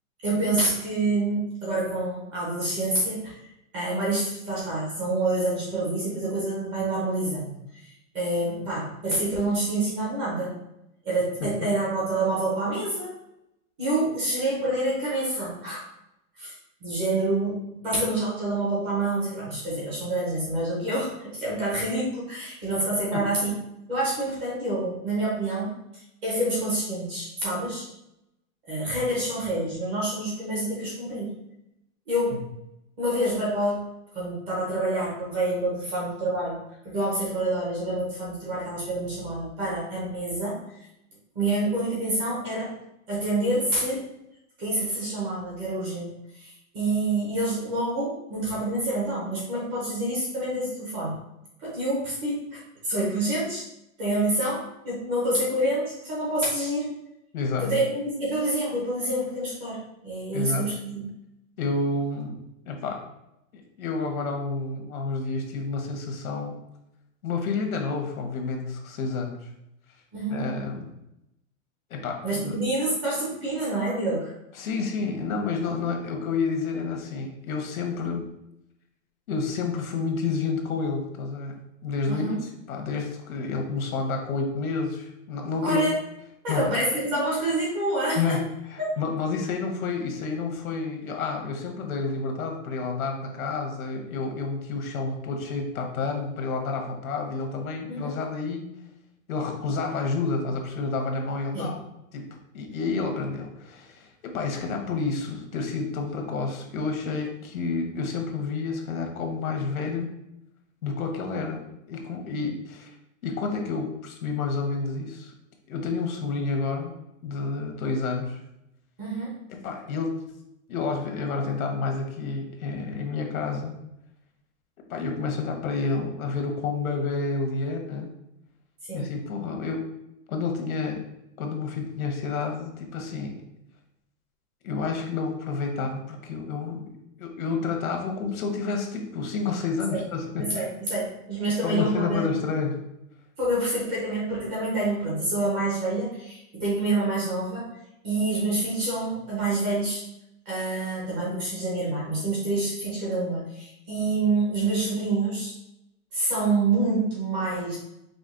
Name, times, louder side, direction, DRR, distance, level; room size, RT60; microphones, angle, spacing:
voice 1, 0.2-3.4 3.7-7.9 8.1-10.5 11.0-13.1 13.8-15.8 16.4-16.5 16.8-23.6 23.9-25.7 26.2-27.9 28.6-31.3 32.1-32.4 33.0-33.8 34.1-40.6 41.3-42.7 43.1-44.0 44.6-51.2 51.6-53.7 54.0-56.9 57.6-61.1 70.1-70.5 72.2-74.3 82.1-82.4 85.6-86.0 86.4-88.4 88.8-88.9 97.9-98.1 101.5-101.7 119.0-119.3 128.9-129.1 139.9-140.0 140.4-142.3 143.4-147.7 148.0-150.0 150.5-155.5 156.1-157.8, right 2 dB, 15° right, -6 dB, 0.7 m, -27 dB
voice 2, 57.3-57.7 60.3-60.7 61.6-62.4 62.7-63.0 63.5-66.6 67.2-69.5 70.3-70.9 71.9-72.5 74.6-78.2 79.3-85.8 86.5-86.7 88.1-98.7 99.3-101.8 102.1-110.1 110.8-112.9 113.2-115.3 115.7-116.9 117.2-118.4 119.5-120.2 120.7-123.8 124.9-128.1 128.9-129.9 130.3-131.1 131.4-133.4 134.6-136.8 137.2-140.7 141.6-142.8, left 4 dB, 80° left, 3 dB, 1.2 m, -29 dB
5.1 x 2.2 x 3.7 m, 0.83 s
supercardioid pair, 175°, 41 cm